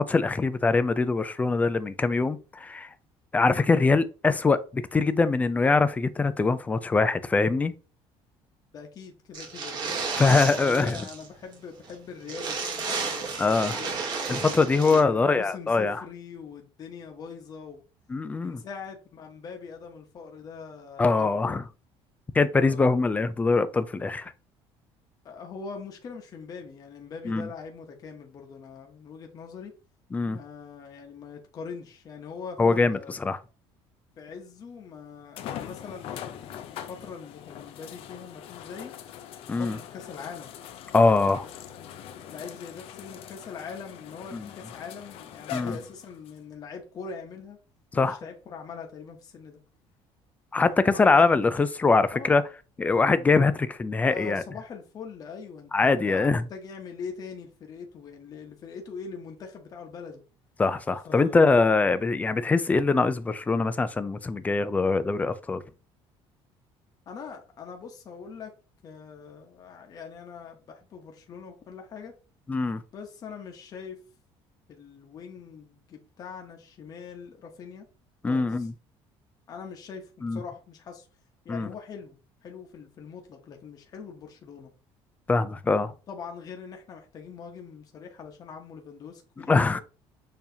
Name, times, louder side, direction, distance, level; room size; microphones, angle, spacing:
voice 1, 0.0-2.9 3.3-7.7 10.2-11.0 13.4-13.8 14.3-16.0 18.1-18.6 21.0-21.6 22.3-24.3 27.3-27.5 30.1-30.4 32.6-33.4 39.5-39.8 40.9-41.5 44.3-44.5 45.5-45.8 47.9-48.2 50.5-52.4 52.8-54.4 55.7-56.4 60.6-65.6 72.5-72.8 78.2-78.7 80.2-80.4 81.5-81.7 85.3-85.9 89.5-89.8, left 3 dB, 15° left, 0.3 m, -23 dB
voice 2, 8.7-14.0 14.7-17.8 18.4-21.5 22.7-22.9 25.2-29.7 30.3-33.3 34.2-38.9 39.6-40.5 40.9-41.9 42.3-47.6 47.9-49.6 50.6-51.3 52.1-52.4 54.1-60.2 61.0-61.8 67.1-68.5 68.8-72.1 72.9-74.0 74.7-77.9 78.3-78.7 79.5-81.1 81.4-84.7 86.1-89.8, left 5 dB, 35° left, 0.9 m, -42 dB
sound 1, 9.3-11.3 11.5-11.6 11.9-12.0 12.2-15.0, right 4 dB, 45° right, 1.3 m, -32 dB
sound 2, 34.3-34.4 35.4-46.4 47.1-47.2 50.7-50.8, left 10 dB, 60° left, 0.5 m, -42 dB
6.8 x 2.8 x 2.7 m
cardioid pair, 155°, 11 cm